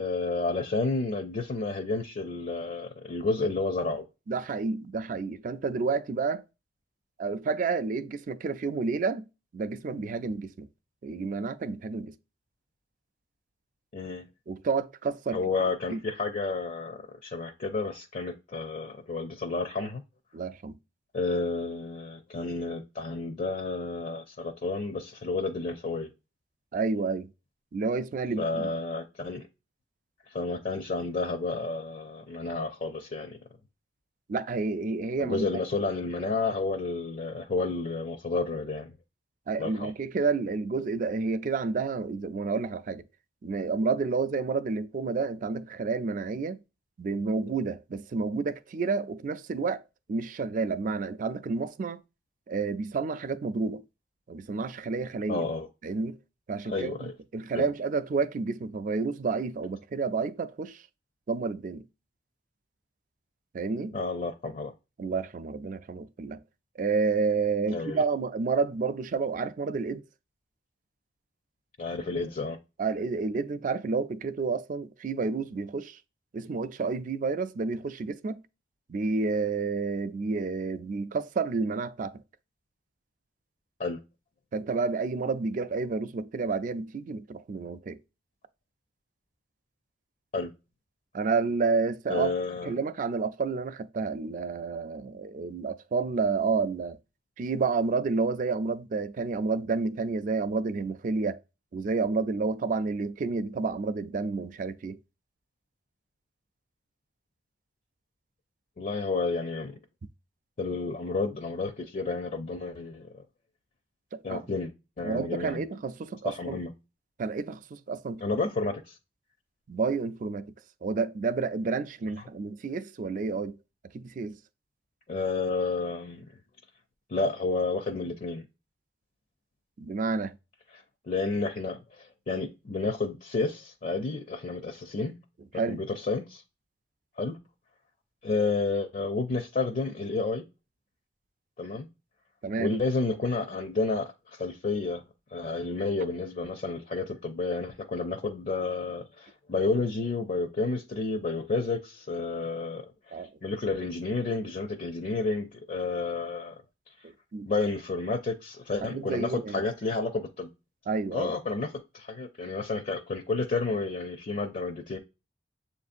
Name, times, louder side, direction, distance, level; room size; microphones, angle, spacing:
voice 1, 0.0-4.0 13.9-14.3 15.3-20.0 21.1-26.1 28.4-29.5 30.3-33.4 35.2-38.9 39.6-39.9 55.3-55.7 56.7-57.1 57.5-57.7 63.9-64.7 67.7-68.0 71.8-72.6 83.8-84.0 90.3-90.5 92.1-92.7 108.8-109.8 110.6-113.2 114.2-114.7 115.0-115.6 116.2-116.7 118.2-118.9 125.1-126.2 127.1-128.4 130.7-135.2 135.5-136.4 137.2-137.4 138.2-140.5 141.6-141.9 142.6-145.0 145.3-156.5 157.5-160.5 161.1-165.0, left 3 dB, 45° left, 0.5 m, -31 dB
voice 2, 4.3-6.4 7.2-9.2 9.5-10.7 11.0-12.1 14.5-15.4 15.9-16.0 20.3-20.8 26.7-27.3 27.7-28.7 34.3-35.4 39.5-43.0 43.4-46.6 47.0-52.0 52.5-53.8 54.3-55.4 55.8-56.2 56.5-60.8 61.3-61.8 63.5-63.9 65.0-66.4 66.8-70.1 72.8-76.0 76.3-78.4 78.9-82.2 84.5-88.0 91.1-92.3 92.6-97.0 97.4-101.4 101.7-105.0 114.1-114.6 115.0-116.6 117.2-118.2 119.7-120.5 120.8-123.6 123.9-124.4 129.8-130.3 135.5-135.8 142.4-142.7 153.1-153.3 157.0-157.5 158.9-159.7 160.9-161.3, right 4 dB, 50° right, 0.4 m, -30 dB
7.1 x 2.6 x 2.5 m
head